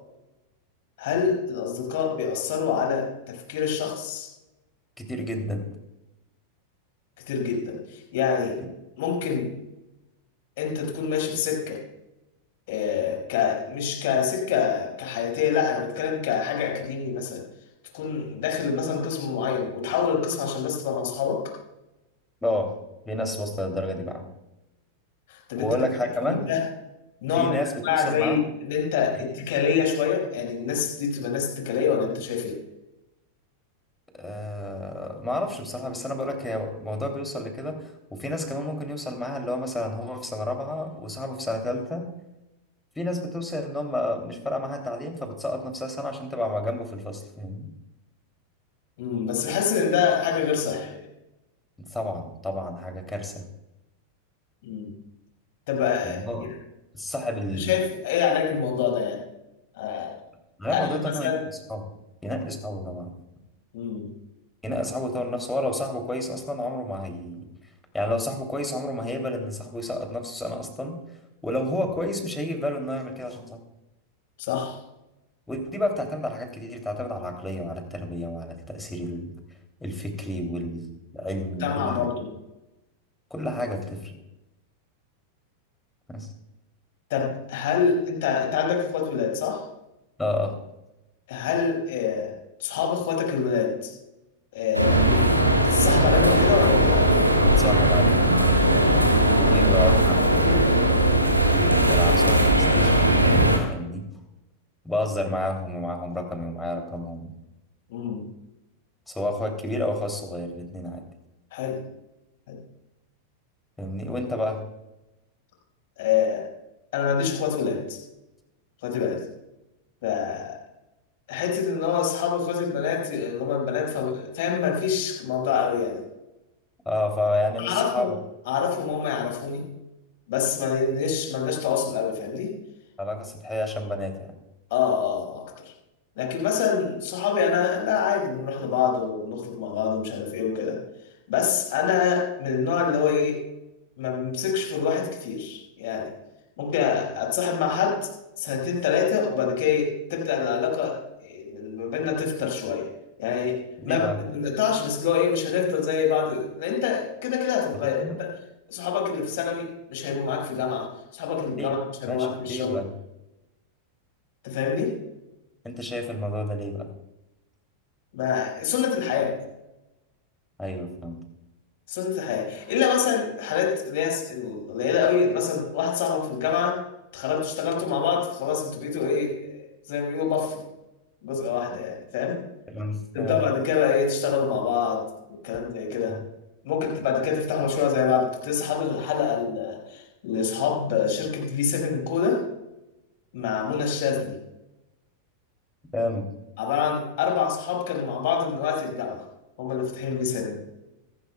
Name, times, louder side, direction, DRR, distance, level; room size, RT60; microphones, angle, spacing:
voice 1, 1.0-4.3 7.3-8.6 9.0-9.5 10.6-11.8 12.7-17.4 17.9-21.5 25.3-25.8 26.2-26.6 27.2-27.6 27.8-32.6 49.0-51.1 54.6-55.0 55.7-56.5 57.5-59.2 59.8-60.1 60.7-61.4 63.7-64.1 74.4-74.8 81.6-82.3 87.1-89.6 91.3-92.3 92.6-93.9 94.5-97.2 107.9-108.3 111.5-111.8 112.5-112.6 116.0-116.4 116.9-118.0 118.8-119.2 120.0-120.6 121.3-126.0 127.6-128.1 128.5-129.7 130.3-132.6 134.7-135.7 136.2-140.8 141.3-143.4 144.0-146.1 146.6-148.1 148.4-152.9 153.2-158.0 158.7-161.8 162.0-162.8 164.4-164.9 168.1-169.4 171.9-176.8 177.1-180.6 181.2-182.4 183.1-186.2 186.6-192.4 193.3-194.4 196.6-199.2 199.6-200.6, left 7 dB, 50° left, 0 dB, 5.0 m, -26 dB
voice 2, 5.0-5.7 8.6-8.7 22.4-22.7 23.1-24.2 25.6-26.4 27.3-28.4 29.2-29.3 34.2-42.1 43.0-47.7 51.9-53.4 56.0-56.5 56.9-57.8 60.6-61.4 61.7-61.8 62.2-63.1 64.6-67.5 67.9-71.0 71.4-73.6 75.5-79.3 79.8-80.8 81.1-82.1 83.3-84.2 86.1-86.3 90.2-90.5 97.4-98.6 99.3-100.6 101.5-104.0 104.8-107.3 109.1-111.0 113.8-114.6 126.8-128.2 133.0-134.3 153.8-154.2 157.8-158.2 161.6-161.7 162.1-162.9 165.6-166.9 170.6-171.2 182.7-183.4 186.1-186.2 195.9-196.3, left 1 dB, 10° left, 4 dB, 2.9 m, -30 dB
sound 1, 94.7-103.6, right 1 dB, 90° right, 1.6 m, -19 dB
24.5 x 12.0 x 2.3 m, 0.94 s
figure-of-eight pair, 90°, 0 cm